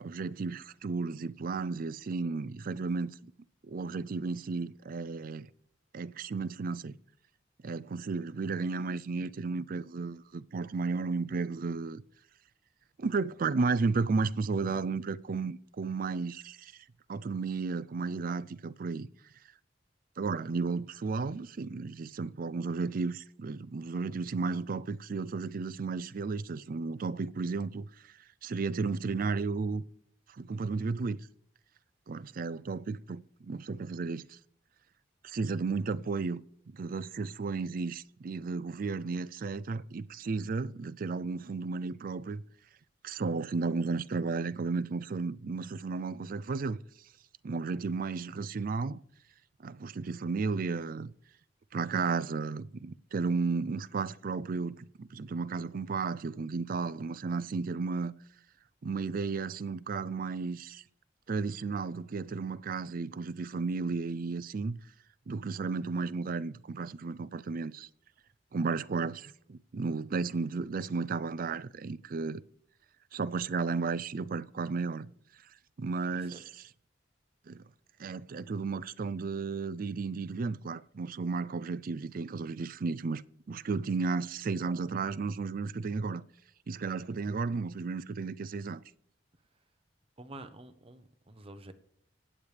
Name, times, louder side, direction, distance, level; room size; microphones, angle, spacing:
voice 1, 0.0-3.1 3.6-5.5 5.9-6.9 7.6-12.0 13.0-16.7 17.1-19.1 20.2-27.9 28.4-29.8 30.4-31.2 32.1-34.4 35.2-36.4 36.7-42.4 43.0-46.8 47.4-49.0 49.6-51.1 51.7-58.1 58.8-60.8 61.3-64.8 65.3-67.9 68.5-72.4 73.1-75.1 75.8-76.6 77.5-77.6 78.0-83.2 83.5-86.2 86.7-88.8, right 4 dB, 50° right, 0.4 m, -33 dB
voice 2, 90.2-91.7, right 2 dB, 30° right, 0.9 m, -48 dB
24.5 x 8.8 x 3.4 m
head